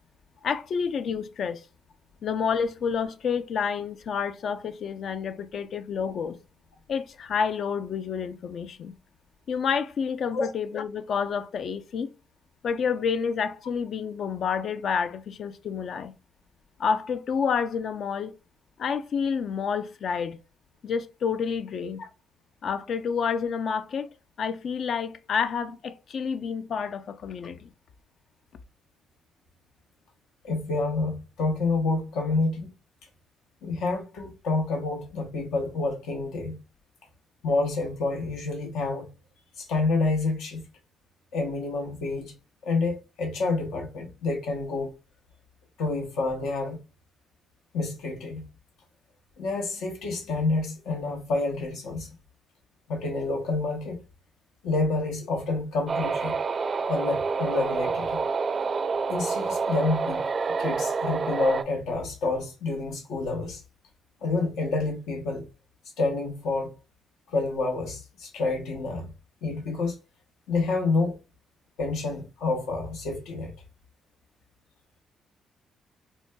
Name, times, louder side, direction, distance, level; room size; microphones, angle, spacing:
voice 1, 0.4-1.6 2.2-6.4 6.9-8.9 9.5-12.1 12.6-16.1 16.8-18.3 18.8-20.4 20.8-22.0 22.6-24.1 24.4-27.7, left 6 dB, 60° left, 0.4 m, -29 dB
voice 2, 30.4-32.7 33.6-36.6 37.4-39.1 39.6-40.6 41.3-42.3 42.6-44.9 45.8-46.8 47.7-48.4 49.4-52.1 52.9-54.0 54.6-56.4 56.9-58.2 59.1-60.3 60.6-63.6 64.2-65.5 66.0-66.7 67.3-69.1 69.4-70.0 70.5-71.2 71.8-73.5, left 3 dB, 85° left, 1.0 m, -28 dB
sound 1, 55.9-61.6, right 4 dB, 40° right, 0.4 m, -28 dB
4.0 x 2.2 x 2.2 m
cardioid pair, 90°, 0 cm